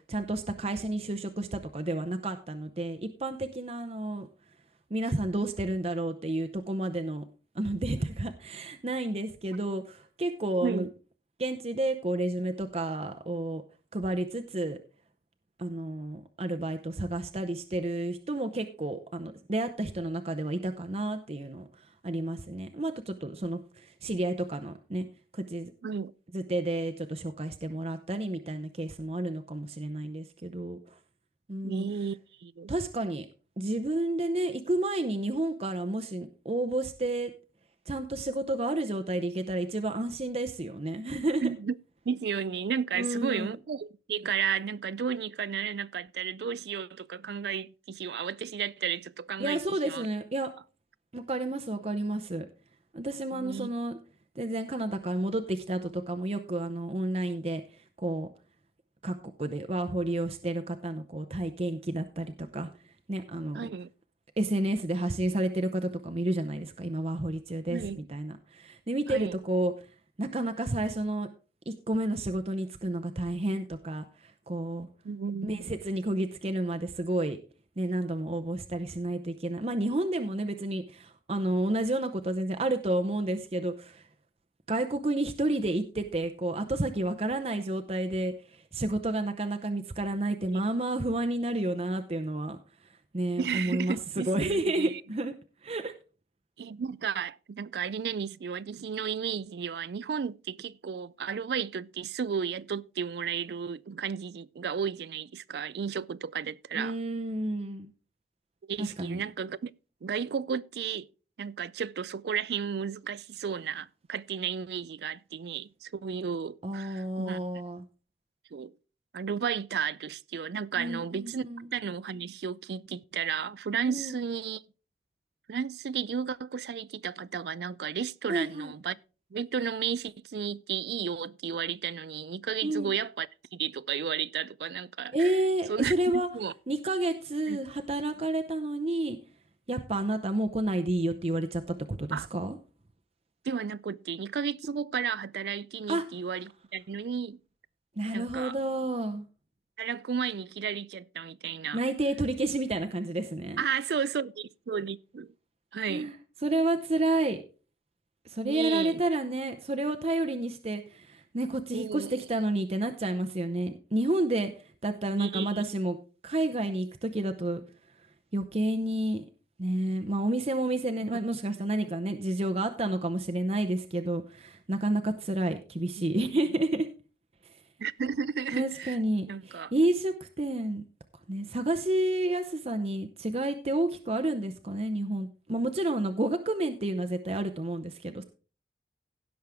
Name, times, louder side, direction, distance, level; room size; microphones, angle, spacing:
voice 1, 0.0-4.3 4.9-7.2 7.5-10.9 11.4-13.6 13.9-14.8 15.6-25.1 25.3-25.7 26.3-31.0 31.5-31.8 32.7-33.3 33.6-37.3 37.9-41.5 42.9-43.5 49.4-50.5 51.1-52.5 52.9-54.0 54.4-58.3 59.0-62.7 63.1-63.7 64.4-69.7 70.2-71.3 71.7-74.9 75.4-77.4 77.8-84.0 84.7-92.6 92.8-95.3 95.6-95.9 106.7-107.9 108.8-109.2 116.6-117.8 120.8-121.7 123.8-124.2 128.3-128.8 132.6-132.9 135.1-136.3 136.7-139.2 139.7-141.6 141.9-142.6 145.9-146.0 148.0-149.3 151.7-153.7 155.9-156.2 156.4-157.4 158.2-164.5 164.8-166.0 166.2-167.6 168.3-169.2 169.6-176.9 178.5-180.8 181.3-188.2, right 1 dB, 35° right, 0.7 m, -30 dB
voice 2, 31.6-32.7 41.4-41.8 42.1-49.6 49.8-50.1 53.3-53.7 63.5-63.9 67.7-68.0 69.1-69.4 75.0-75.7 90.3-90.6 93.4-95.0 96.6-106.9 108.6-109.7 110.0-111.1 111.4-117.4 118.5-118.7 119.1-121.4 121.7-124.6 125.5-129.0 129.3-135.4 135.7-135.9 136.3-136.5 137.5-137.6 142.1-142.3 143.5-147.4 148.1-148.6 149.8-151.8 153.6-155.3 155.7-156.1 158.4-159.0 161.7-162.2 165.1-165.6 171.0-171.2 176.0-176.4 177.8-179.0 179.3-179.7, right 7 dB, 70° right, 0.4 m, -33 dB
16.0 x 6.4 x 3.5 m
head